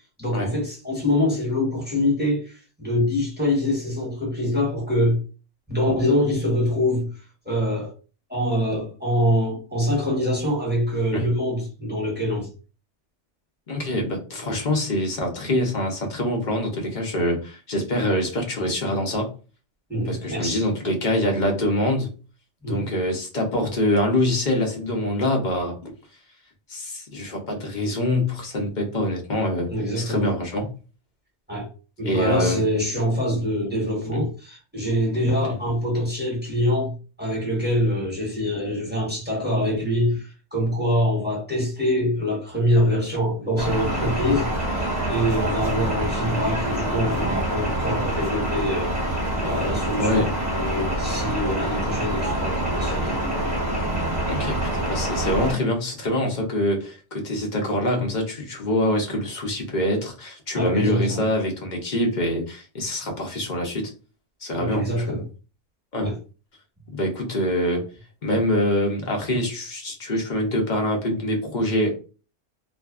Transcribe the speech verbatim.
Donc en Ouais. fait, c en ce moment, c'est l'opportunité de digitaliser ces entreprises-là pour que dans dix ans, ils se retrouvent, heu, en, heu, en en synchronisation avec, heu, le monde dans lequel on vit. OK, bah, franchement, c'est c'est un très c'est un c'est un très bon plan. Dans tous les cas, je j'espère, heu, j'espère que tu réussiras dans ça. Parce Mmh, que je me dis, dans merci. tous les cas, il y a de la demande. Donc, Mmh. heu, si tu apportes, un logiciel à cette demande-là, bah, c je vois pas de raison pour que ça ne paie pas honnêtement, heu, c'est très bien Exactement. franchement. Ouais. Et Bah, là, hem c'est je suis en phase de mmh, développement. J'ai déjà OK. un potentiel client avec lequel, heu, j'ai fait j'ai fait un petit accord avec lui, comme quoi on va tester la première version dans son entreprise et on va avoir le feedback et du coup, on pourra encore développer, heu, la la Ouais. solution, heu, d'ici, heu, l'année prochaine et sera opérationnelle. OK, putain, bah, c'est c'est vraiment très bien. C'est très bien en soi que que tu aies cet accord-là, comme ça tu tu vois où est-ce que le souci peut être, tu vas Ouais, améliorer exactement. ça avec ton équipe et et ça sera parfait sur la suite. Ça ira bien franchement. Exactement. Ouais. Ouais. Bah, écoute, heu, même, heu, après si tu si tu veux, je peux même te parler un peu de mes projets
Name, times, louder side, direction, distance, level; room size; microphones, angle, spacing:
voice 1, 0.2-5.2 5.7-7.1 7.4-7.9 8.3-12.5 19.9-20.6 22.6-22.9 29.7-30.3 31.5-31.7 32.0-36.9 37.2-50.3 50.5-53.2 60.5-61.2 64.5-65.2 66.0-66.2, equal, 10° right, 0.9 m, -24 dB
voice 2, 13.7-19.3 20.1-22.1 22.6-25.9 26.7-29.7 29.9-30.7 32.0-32.6 34.1-34.2 35.3-35.6 50.0-50.3 54.3-63.9 64.4-65.2 65.9-66.1 66.9-67.8 68.2-72.0, left 1 dB, 50° left, 0.7 m, -25 dB
sound 1, 43.6-55.5, right 1 dB, 40° right, 0.9 m, -26 dB
2.5 x 2.4 x 2.3 m
omnidirectional pair, 1.3 m